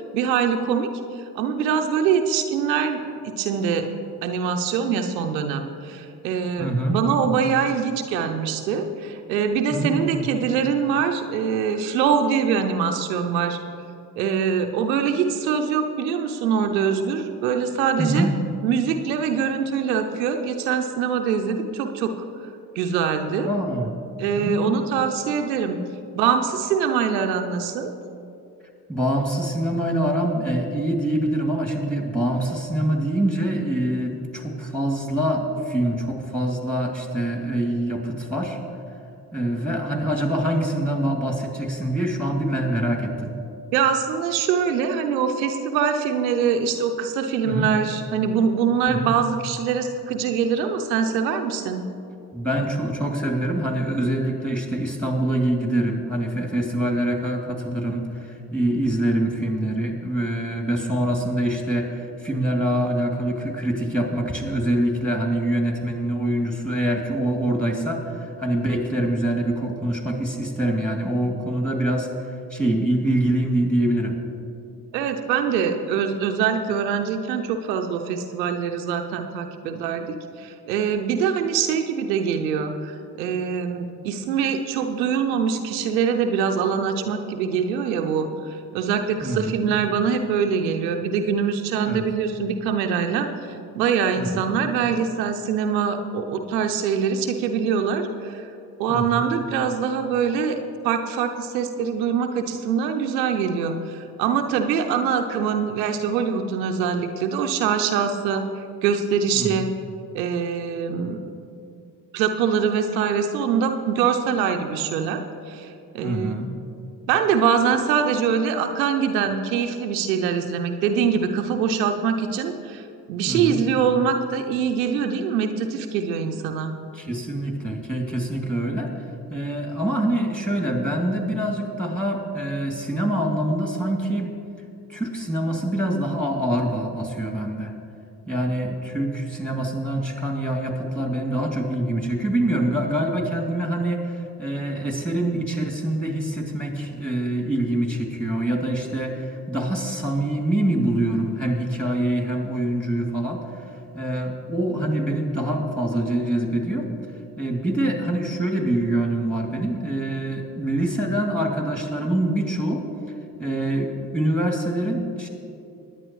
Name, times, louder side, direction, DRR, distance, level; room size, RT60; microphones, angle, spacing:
voice 1, 0.1-3.9 4.2-13.6 14.2-18.3 18.6-22.1 22.8-23.5 24.2-25.8 26.1-27.9 43.7-51.8 74.9-93.3 93.8-98.5 98.8-100.6 100.8-108.4 108.8-109.7 110.1-111.2 112.1-116.3 117.1-122.8 123.1-126.7, right 7 dB, 85° right, 5 dB, 0.7 m, -23 dB
voice 2, 6.6-7.0 9.7-10.3 18.0-18.3 23.5-23.9 24.3-24.9 28.9-38.6 39.3-43.3 47.4-47.7 48.9-49.1 52.3-74.1 89.2-89.6 91.9-92.1 94.2-94.4 98.9-99.2 109.3-109.6 116.0-116.5 123.3-123.6 126.9-128.9 129.3-134.3 134.9-137.7 138.3-156.9 157.4-162.8 163.4-165.3, right 1 dB, ahead, 1 dB, 2.6 m, -25 dB
20.0 x 9.0 x 3.1 m, 2.6 s
hypercardioid pair, 40°, 50 cm